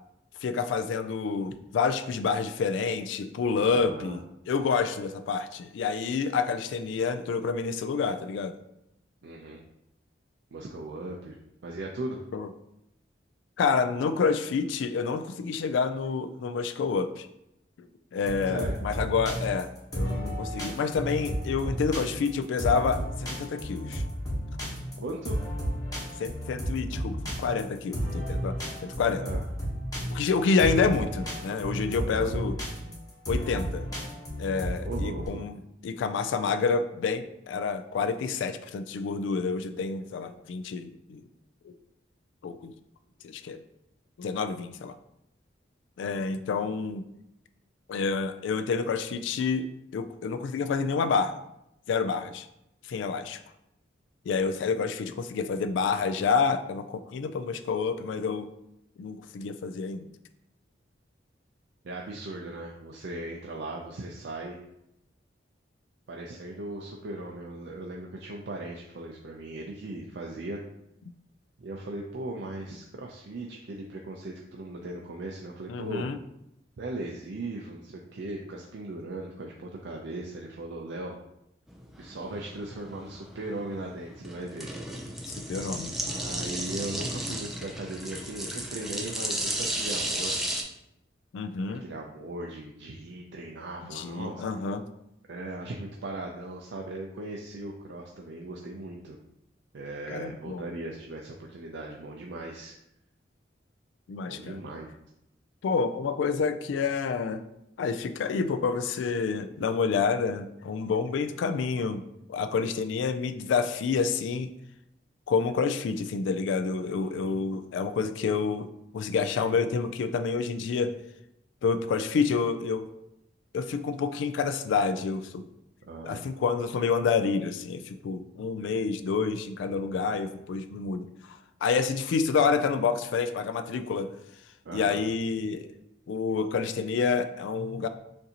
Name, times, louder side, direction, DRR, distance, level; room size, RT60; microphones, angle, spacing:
voice 1, 0.4-8.6 12.3-12.5 13.6-17.3 17.8-17.9 18.1-24.0 26.2-28.6 28.8-29.3 30.1-32.6 33.3-33.9 34.4-41.2 41.6-41.7 42.4-42.7 43.2-43.6 44.2-45.0 46.0-47.0 47.9-51.4 51.9-52.5 52.9-53.4 54.3-58.5 59.0-60.1 75.7-76.2 85.3-86.0 91.3-91.8 93.8-94.9 100.1-100.6 104.1-104.6 105.6-107.4 107.8-112.0 112.3-114.5 115.3-118.7 118.9-120.9 121.6-122.9 123.5-125.4 126.0-134.1 134.7-135.7 136.1-137.9, left 5 dB, 85° left, 10 dB, 0.3 m, -28 dB
voice 2, 3.6-4.2 9.2-9.6 10.5-11.4 11.6-12.2 18.5-18.7 25.0-25.4 29.2-29.4 32.0-32.3 34.8-35.4 61.8-64.6 66.1-70.6 71.6-76.1 76.8-81.2 82.0-84.7 86.0-90.4 91.7-94.6 95.3-99.2 99.7-102.8 104.3-104.9 125.8-126.2 134.6-135.0, right 2 dB, 70° right, 0 dB, 0.5 m, -38 dB
sound 1, 18.2-35.3, equal, 20° left, 1.0 m, -33 dB
sound 2, 81.7-90.6, right 1 dB, ahead, 0.4 m, -34 dB
6.5 x 2.6 x 2.8 m, 0.83 s
head